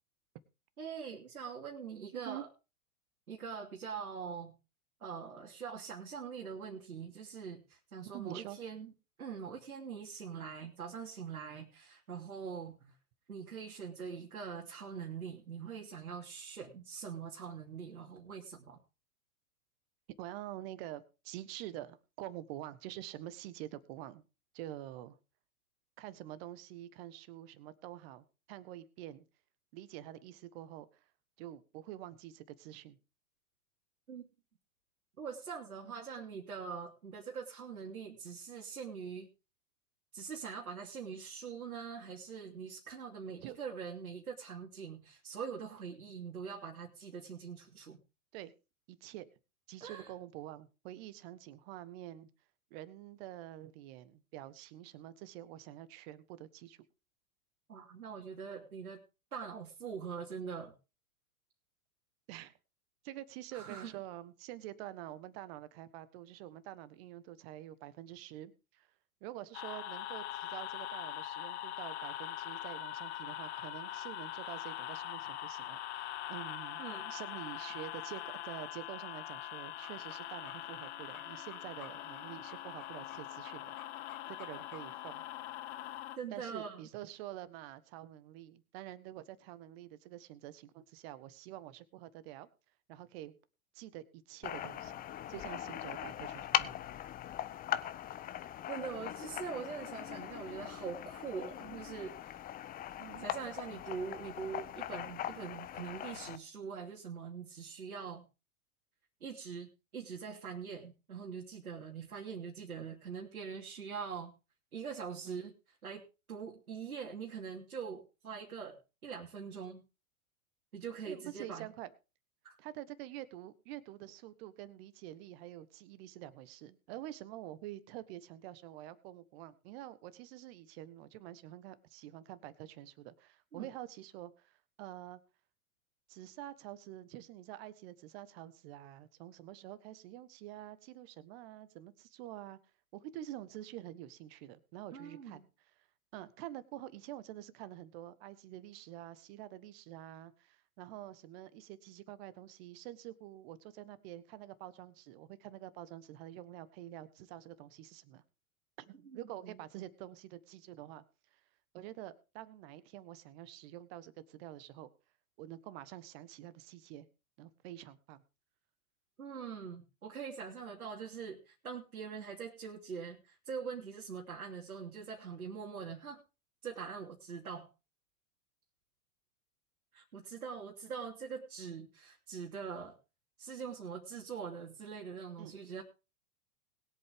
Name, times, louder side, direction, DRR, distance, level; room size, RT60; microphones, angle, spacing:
voice 1, 0.8-2.5 3.3-4.5 5.0-8.9 9.2-12.9 13.3-18.8 34.1-34.3 35.2-39.3 40.1-48.0 49.8-50.1 57.7-59.0 59.3-60.7 63.5-63.9 76.8-77.1 86.2-86.8 98.7-102.4 103.2-108.3 109.2-114.3 114.7-115.5 115.8-116.0 116.3-119.8 120.7-121.7 122.4-122.6 133.5-133.7 144.9-145.5 159.0-159.6 169.2-176.2 176.6-177.7 179.9-183.0 183.4-185.8, right 6 dB, 75° right, -2 dB, 3.0 m, -43 dB
voice 2, 2.1-2.4 8.1-8.6 20.2-24.2 24.5-25.2 26.0-29.2 29.7-30.9 31.4-33.0 35.8-36.1 43.4-43.6 48.3-48.5 48.9-49.3 49.7-52.3 52.7-56.8 62.3-62.5 63.0-68.9 69.2-76.8 77.1-85.2 86.3-92.5 92.9-93.4 93.7-95.0 95.3-96.8 103.0-103.3 115.2-115.5 121.0-121.9 122.6-135.2 136.1-142.6 142.9-145.4 146.1-158.2 158.8-161.0 161.7-164.9 165.4-167.1 167.4-168.2 185.4-185.6, right 14 dB, 45° right, 14 dB, 1.4 m, -47 dB
sound 1, 69.5-86.2, left 13 dB, 50° left, 1.4 m, -42 dB
sound 2, 79.7-85.1, left 9 dB, 70° left, 2.4 m, -55 dB
sound 3, 94.4-106.4, left 11 dB, 20° left, 0.8 m, -40 dB
21.0 x 8.1 x 3.6 m, 0.31 s
figure-of-eight pair, 105°, 43 cm